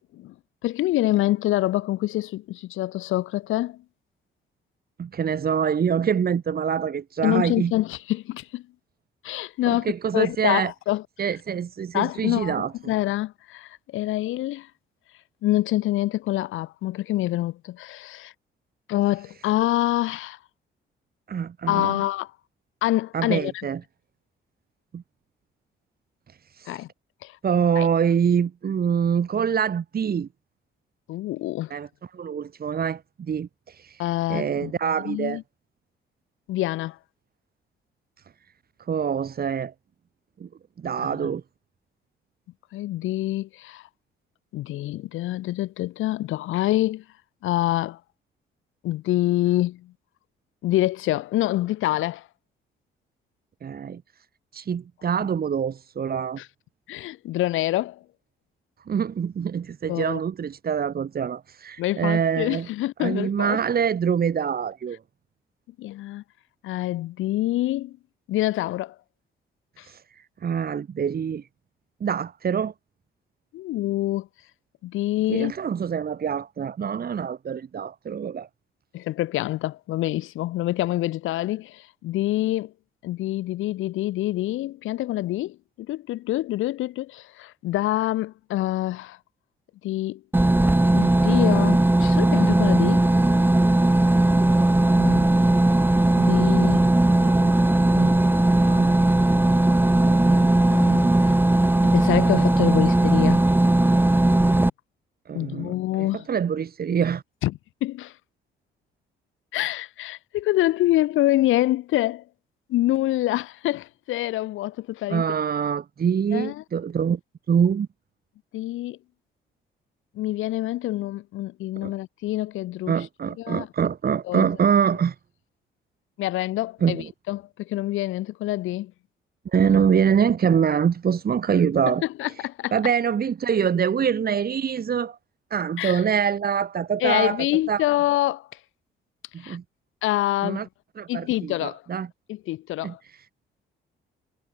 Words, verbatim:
Perché mi viene in mente la roba con cui si è su- suicidato Socrate? Che ne so io, che mente malata che E non c'entra c'hai. niente. Con No, che pensavo cosa il si è, tasto. si è- si è- si è Tas- no, suicidato? cos'era? Era il... Non c'entra niente con la app, ma perché mi è venuto? Oh, ah, Ah, ah. ah, an- anevole. Abete. Ok, vai. Poi mm, con la D. Uh, Dai, facciamo l'ultimo, dai, D. eh, Eh, di- Davide. Diana. Cose. Dado. Dado. Ok, di... Di... Da, da, da, da, da, dai. Ah, di... Direzione. No, di tale. Ok. Città Domodossola. Dronero. Ti stai girando Oh, tutte le città della tua zona. ma infatti, Eh, per forza. animale dromedario. Yeah. Eh, di... Dinosauro. Alberi. Dattero. Uh, Che in di... realtà non so se è una pianta. No, non è un albero il dattero, vabbè. È sempre pianta, va benissimo. Lo mettiamo in vegetali. Di... Di... Di... Di... Di... Di... Di... di- Piante con la D? Du- du- du- du- du- du- du- du. Da... eh, di... Oddio. Ci sono piante con la D? Di... Pensare che ho fatto l'erboristeria. Eh, hai Do... fatto l'erboristeria? Sai quando non ti viene proprio niente? Nulla. Zero, vuoto totale in testa. Ah, di... Eh, do- do- do- di... Mi viene in mente un nom- un- il nome latino che è ah, ah, ah, Druscia. ah, ah, ah, Cosa? ah. Mi arrendo, hai vinto, perché non mi viene niente con la D. Eh, non viene neanche a me, non ti posso manco aiutare. Va bene, ho vinto io. The winner is Antonella. Ta ta E hai ta ta ta ta. vinto ah, Un'altra il partita, titolo. dai. Il titolo.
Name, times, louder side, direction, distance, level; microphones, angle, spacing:
voice 1, 0.6-3.8 7.2-8.6 9.2-9.9 10.1-11.0 11.9-14.7 15.4-18.3 18.9-20.4 21.7-22.3 22.8-23.6 26.7-26.9 27.2-27.4 27.7-27.9 31.1-31.7 34.0-35.4 36.5-37.0 41.1-41.3 42.7-43.9 44.5-47.0 47.4-48.0 48.8-49.9 50.6-52.3 56.4-56.5 56.9-58.0 59.9-60.2 61.8-63.6 65.8-66.2 66.6-68.0 68.3-68.9 69.8-69.9 73.5-74.3 74.8-75.5 78.9-82.7 83.0-89.2 89.8-90.2 90.9-93.1 95.0-95.3 96.1-96.9 100.7-101.3 101.8-103.4 105.3-106.3 107.4-107.5 107.8-108.2 109.5-112.2 112.7-115.2 116.3-116.6 118.5-119.0 120.1-122.9 123.4-123.7 124.2-124.5 126.2-128.9 131.9-132.7 135.8-136.0 137.0-138.5 139.4-139.6 140.0-140.6 141.1-141.8 142.3-143.0, left 15 dB, 85° left, 1.5 m, -26 dB
voice 2, 5.0-7.7 9.7-10.7 11.2-12.7 21.3-22.0 23.1-23.8 24.9-25.0 26.6-26.7 27.4-30.3 31.7-31.9 32.1-34.0 34.3-35.4 38.9-39.7 40.4-40.5 40.8-41.4 53.6-54.0 54.5-56.4 58.9-62.7 63.0-65.0 69.9-70.0 70.4-71.4 72.0-72.7 75.3-78.5 97.2-99.0 100.0-100.5 105.3-107.2 115.1-117.2 117.5-117.9 121.8-121.9 122.9-125.1 126.8-127.1 129.5-132.0 132.7-135.2 135.5-137.8 139.3-139.6 140.4-140.7 141.0-142.1 142.8-142.9, right 7 dB, 50° right, 4.4 m, -25 dB
sound 1, 90.3-104.7, right 1 dB, 10° right, 2.1 m, -18 dB
cardioid pair, 90°, 20 cm